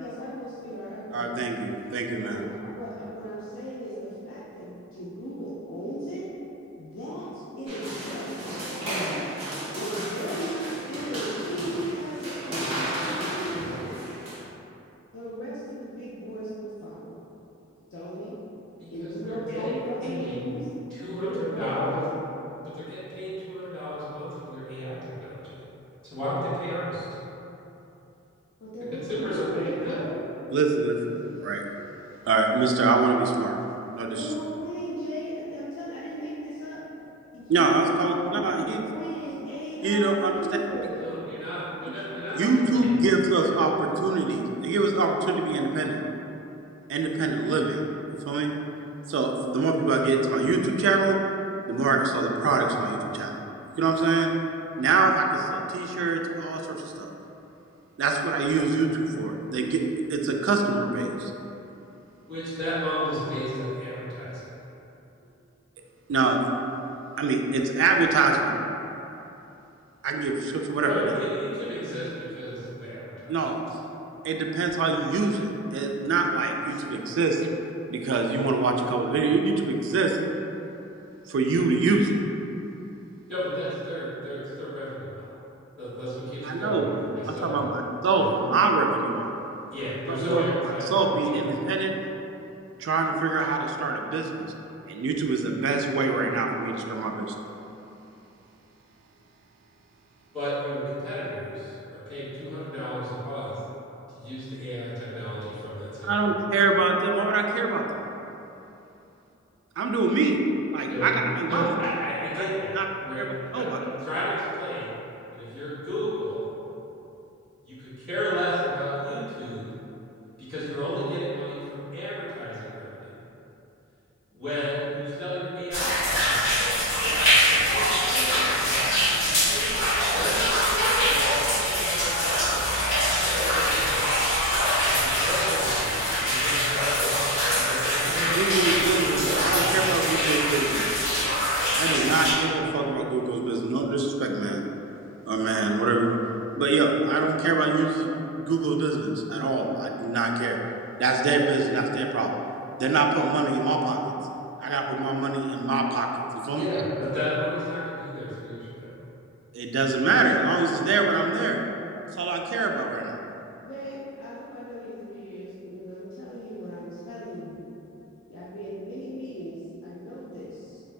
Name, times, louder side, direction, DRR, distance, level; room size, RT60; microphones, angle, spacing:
voice 1, 0.0-1.3 2.3-6.3 6.8-9.3 9.8-13.9 15.1-17.2 17.9-18.4 18.9-20.6 21.1-22.0 28.6-30.3 34.1-36.8 37.3-38.6 38.9-41.1 163.6-167.7 168.3-170.8, equal, 85° left, -8 dB, 0.5 m, -36 dB
voice 2, 1.1-2.4 30.5-31.6 32.3-33.6 33.9-34.3 37.5-38.8 39.8-40.3 42.3-43.7 44.0-46.0 46.9-47.8 48.1-48.5 49.1-51.2 51.7-53.4 53.8-54.3 54.8-57.1 58.0-59.8 60.1-61.3 66.1-66.4 67.2-68.5 70.0-70.9 73.3-73.6 74.2-77.5 77.9-80.2 81.3-82.2 86.4-89.4 90.1-91.9 92.8-94.5 94.8-97.4 106.0-108.0 109.8-110.4 110.7-111.7 112.8-112.9 113.2-113.8 138.0-141.0 141.7-144.6 145.3-146.2 146.6-150.6 151.0-152.4 152.8-154.2 154.6-156.1 156.3-156.7 159.5-161.6 162.2-163.2, right 3 dB, 70° right, 3 dB, 0.3 m, -25 dB
sound 1, 7.7-14.4, right 1 dB, 30° right, 0.8 m, -33 dB
voice 3, 18.8-19.7 20.0-20.4 20.9-22.0 22.7-25.6 26.1-27.0 28.9-30.0 41.0-42.9 62.3-64.5 70.8-73.3 83.3-85.4 85.8-88.3 89.7-91.7 100.3-101.7 102.1-103.6 104.1-106.3 110.9-111.0 111.5-114.9 115.4-116.5 117.6-119.7 120.4-123.1 124.3-126.4 126.9-129.7 130.1-132.5 132.9-134.0 134.8-135.9 136.2-140.0 156.5-158.9, equal, 5° left, -17 dB, 1.2 m, -32 dB
sound 2, 125.7-142.3, equal, 40° left, 1.3 m, -24 dB
3.2 x 2.6 x 3.2 m, 2.9 s
head